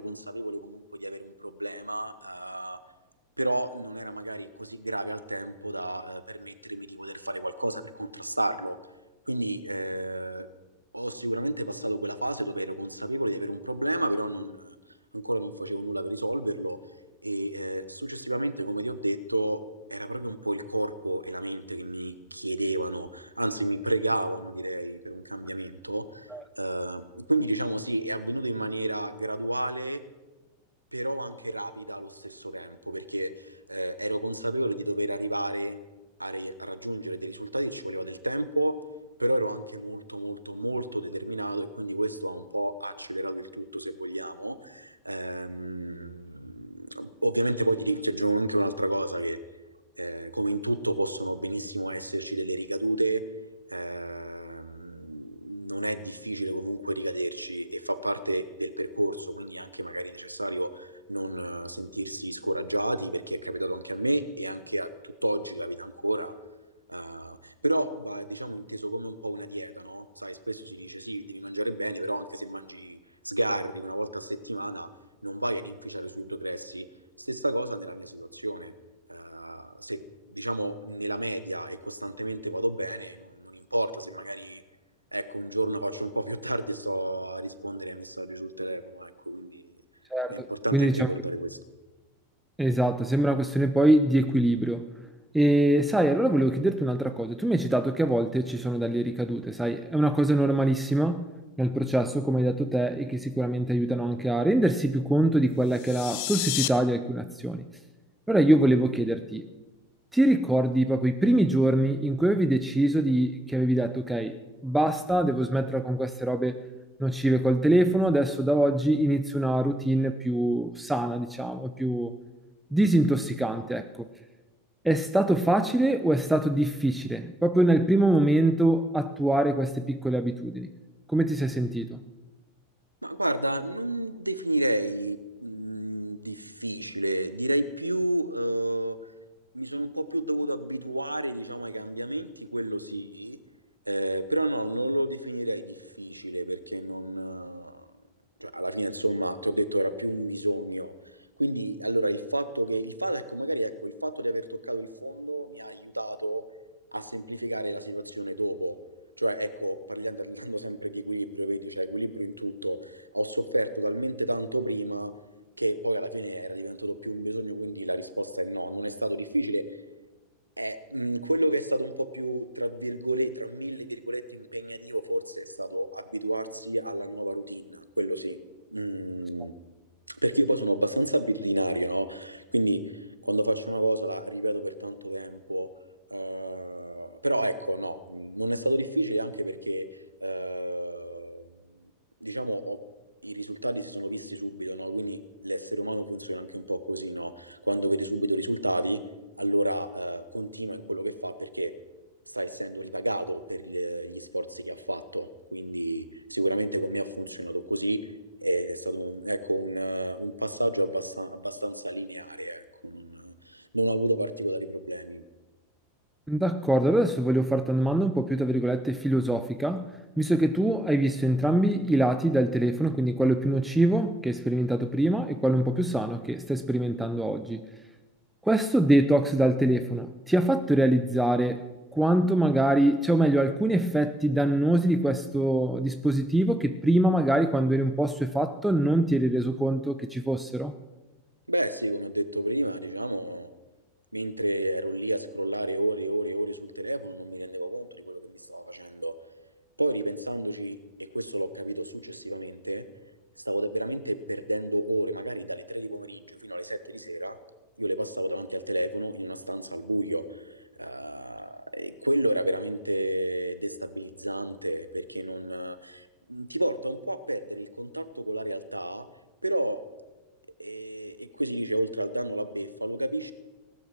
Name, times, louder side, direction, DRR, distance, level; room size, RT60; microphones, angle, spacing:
voice 1, 0.0-2.8 3.4-8.8 9.3-10.5 10.9-14.7 15.1-16.8 17.2-19.6 19.9-26.3 26.6-30.0 30.9-35.8 36.2-38.7 39.2-49.4 50.0-53.2 53.7-66.3 66.9-73.0 73.2-74.9 75.2-76.9 77.2-78.7 79.1-80.0 80.3-84.6 85.1-89.7 90.3-91.6 133.0-139.0 139.5-143.4 143.9-147.9 148.4-150.9 151.4-156.4 156.9-158.8 159.2-165.1 165.6-169.6 170.6-178.4 178.7-179.5 180.1-185.7 186.1-189.9 190.2-191.4 192.2-192.8 193.2-199.0 199.4-201.7 202.3-206.0 206.3-208.0 208.4-215.2 241.5-243.5 244.1-249.1 249.8-250.8 251.1-252.8 253.4-257.4 257.8-269.1 269.4-269.8 270.6-273.3, right 1 dB, 85° right, 14 dB, 0.9 m, -30 dB
voice 2, 90.1-91.1 92.6-94.8 95.3-101.2 101.6-107.6 108.3-109.5 110.1-114.4 114.6-116.6 117.0-122.1 122.7-123.9 124.8-130.7 131.1-132.0 216.3-227.7 228.4-231.7 231.9-240.7, right 1 dB, 5° right, 10 dB, 0.8 m, -24 dB
sound 1, 105.6-106.7, left 18 dB, 50° left, 0.8 m, -30 dB
18.0 x 12.5 x 6.3 m, 1.1 s
figure-of-eight pair, 90°, 0 cm